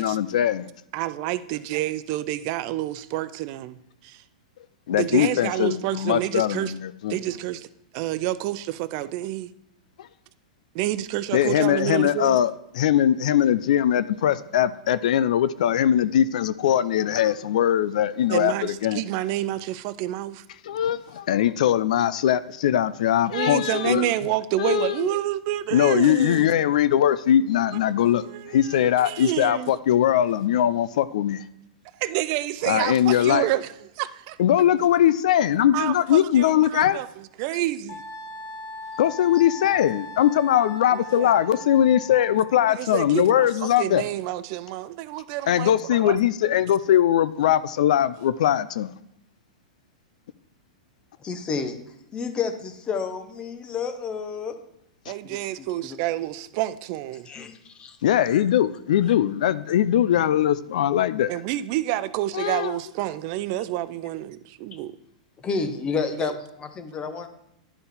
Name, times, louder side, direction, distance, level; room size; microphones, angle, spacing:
voice 1, 0.0-0.6 4.9-7.2 10.0-10.1 11.3-19.0 20.6-24.1 24.6-25.1 25.7-31.4 32.7-33.5 34.4-37.0 39.0-44.0 45.5-48.9 58.0-61.3 62.3-62.7, left 10 dB, 70° left, 0.3 m, -21 dB
voice 2, 0.9-4.2 4.9-6.7 7.1-7.7 7.9-9.5 10.7-12.4 18.3-20.4 23.3-26.5 28.1-29.7 32.0-34.4 35.7-38.0 40.9-41.3 42.7-46.2 55.1-57.3 61.3-65.0 66.2-66.3, right 14 dB, 45° right, 0.4 m, -29 dB
Wind instrument woodwind instrument, 37.9-42.7, left 2 dB, 45° left, 1.3 m, -39 dB
voice 3, 51.2-51.8 52.1-54.6 55.2-56.0 57.3-58.0 58.3-58.4 65.4-67.3, left 5 dB, 25° left, 0.8 m, -30 dB
11.0 x 4.4 x 3.4 m
hypercardioid pair, 125°, 4 cm